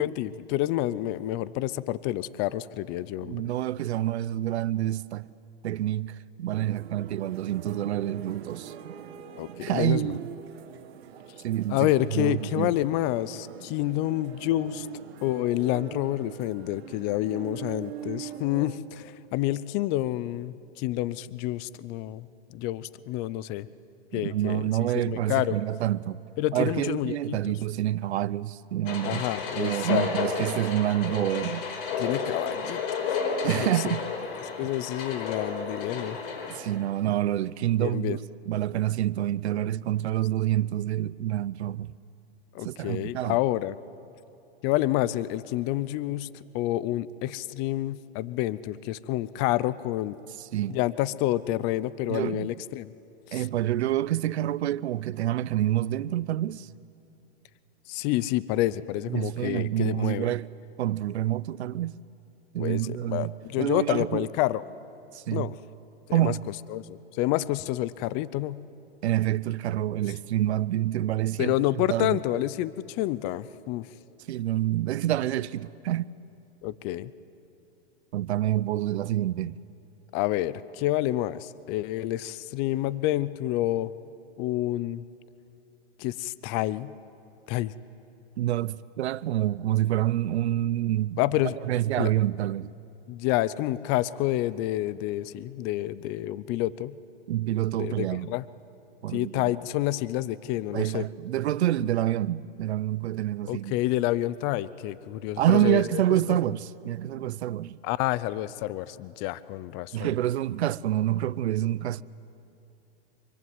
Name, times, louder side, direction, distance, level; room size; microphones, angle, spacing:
voice 1, 0.0-3.4 9.4-10.1 11.7-14.9 15.2-22.3 22.5-23.7 24.1-25.6 26.4-27.4 29.0-30.1 32.0-32.8 33.5-33.9 34.6-36.2 37.8-38.2 42.5-43.8 44.6-46.3 46.5-50.2 50.7-52.9 53.3-53.4 57.9-60.3 62.6-64.6 65.3-65.5 66.1-66.3 66.7-68.6 71.4-73.9 76.6-77.1 80.1-83.9 84.4-85.0 86.0-86.9 87.5-87.7 91.2-91.6 92.0-92.1 93.1-97.0 97.8-98.4 99.1-101.0 103.5-105.8 106.3-106.4 107.8-110.1, left 15 dB, 35° left, 0.6 m, -28 dB
voice 2, 3.2-5.3 5.6-9.0 9.6-10.3 11.4-12.7 24.1-26.2 26.5-29.2 29.5-31.6 33.4-34.1 36.5-38.2 38.5-41.9 42.6-43.4 50.4-50.8 52.1-52.5 53.3-56.7 59.1-60.5 60.8-62.0 62.5-63.3 63.6-64.3 65.1-65.5 66.1-66.4 69.0-72.2 74.3-76.1 78.1-79.6 88.4-91.2 91.6-92.7 97.3-98.3 99.0-99.5 100.7-103.8 105.4-107.8 109.9-112.0, right 13 dB, 90° right, 0.7 m, -27 dB
sound 1, 6.5-18.8, right 9 dB, 75° right, 2.2 m, -43 dB
sound 2, 28.9-36.6, left 5 dB, 60° left, 4.7 m, -32 dB
25.0 x 23.5 x 9.5 m
supercardioid pair, 145°, 32 cm